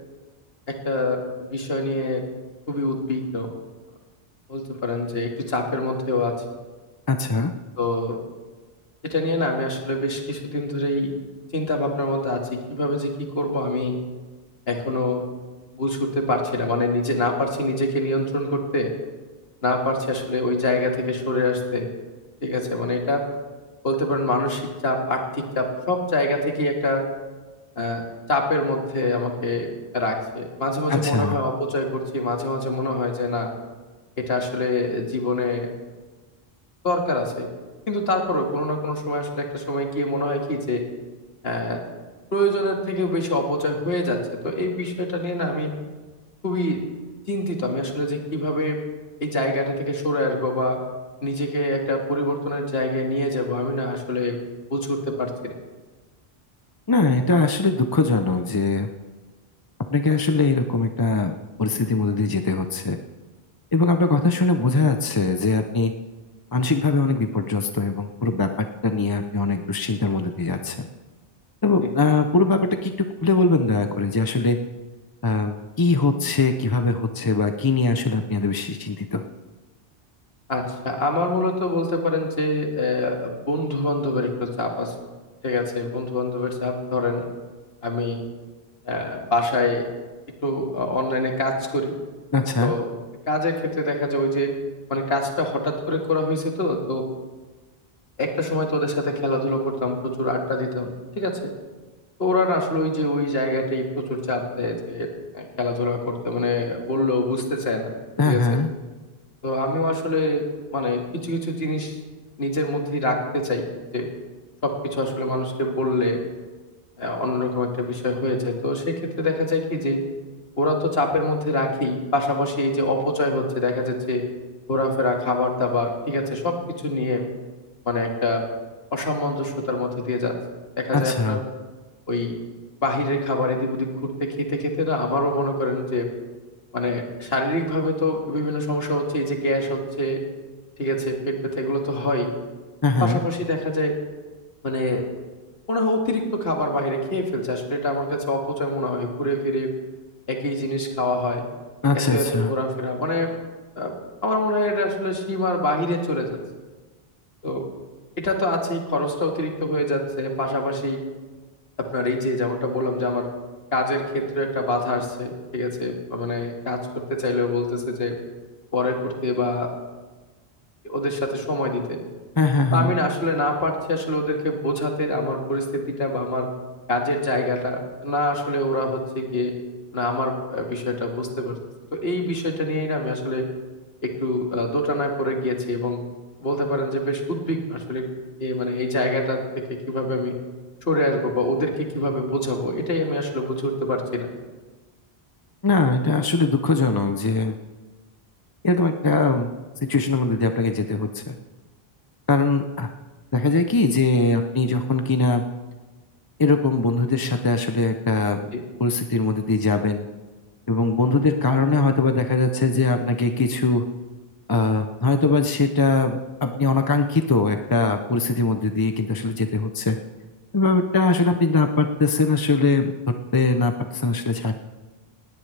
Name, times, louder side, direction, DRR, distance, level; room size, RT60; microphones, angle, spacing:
voice 1, 0.7-2.2 2.7-3.5 4.5-6.3 7.8-8.2 9.0-11.1 11.5-14.0 14.7-15.2 15.7-18.9 19.6-21.9 22.4-23.2 23.8-27.0 27.8-28.0 28.3-29.7 29.9-33.5 34.2-35.7 36.8-37.5 37.9-40.8 41.4-41.8 42.3-45.7 46.4-46.8 47.3-48.8 49.2-50.8 51.2-54.4 54.7-55.5 71.8-71.9 80.5-84.9 85.4-87.2 87.8-88.2 88.8-89.8 90.4-92.0 92.6-92.8 93.3-94.5 94.9-97.0 98.2-101.4 102.2-105.1 105.3-107.9 108.3-108.4 109.4-110.4 110.7-112.0 112.4-113.7 113.9-114.1 114.6-116.2 117.0-120.0 120.6-124.2 124.7-126.6 126.8-127.2 127.9-128.4 128.9-130.3 130.8-131.4 132.1-132.3 132.8-136.1 136.7-140.2 140.8-142.3 143.0-144.0 144.6-145.0 145.7-149.7 150.3-151.4 152.1-153.3 153.8-153.9 154.2-156.4 157.4-157.6 158.2-161.0 161.8-163.3 163.7-168.2 168.7-169.7 170.8-172.0 172.7-176.5 176.9-179.5 179.9-181.6 181.9-183.5 184.0-186.0 186.4-188.1 188.4-190.3 190.9-194.3 208.5-208.6, left 1 dB, 75° left, 2 dB, 2.1 m, -25 dB
voice 2, 7.1-7.5 30.9-31.4 56.9-58.9 59.9-63.0 63.7-65.9 66.5-70.9 71.6-72.9 73.2-74.6 75.2-79.2 92.3-92.7 108.2-108.7 130.9-131.4 142.8-143.2 151.8-152.5 172.4-172.9 195.6-197.6 198.6-199.5 199.9-201.3 202.3-202.9 203.3-205.4 206.4-208.5 208.8-210.1 210.7-213.8 214.5-220.0 220.5-222.9 223.3-224.7, left 3 dB, 30° left, 7 dB, 0.5 m, -21 dB
19.0 x 17.5 x 3.3 m, 1.3 s
omnidirectional pair, 1.0 m